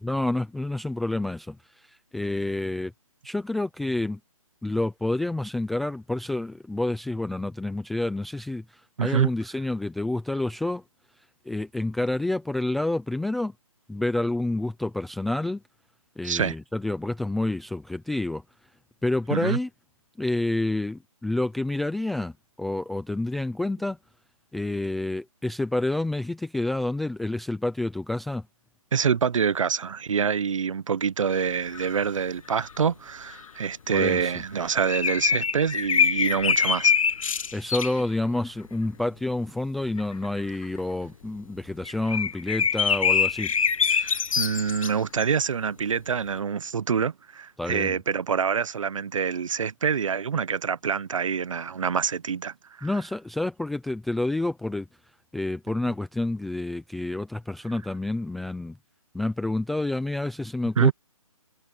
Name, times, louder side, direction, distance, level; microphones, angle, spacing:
voice 1, 0.0-2.9 3.2-4.2 4.6-8.6 9.0-10.8 11.5-13.5 13.9-15.6 16.2-18.4 19.0-19.7 20.2-24.0 24.5-28.4 33.9-34.3 37.5-43.5 47.6-48.0 52.8-54.9 55.3-58.8 59.1-60.9, left 2 dB, ahead, 0.4 m, -28 dB
voice 2, 9.0-9.3 16.2-16.6 19.3-19.6 28.9-36.9 37.2-37.3 43.9-52.9 60.8-60.9, right 6 dB, 60° right, 1.0 m, -26 dB
sound 1, 31.8-32.0 32.5-32.7 33.4-33.5 33.9-34.1 34.6-38.0 40.0-40.6 41.1-41.2 41.9-45.2, left 6 dB, 65° left, 1.7 m, -24 dB
hypercardioid pair, 165°, 19 cm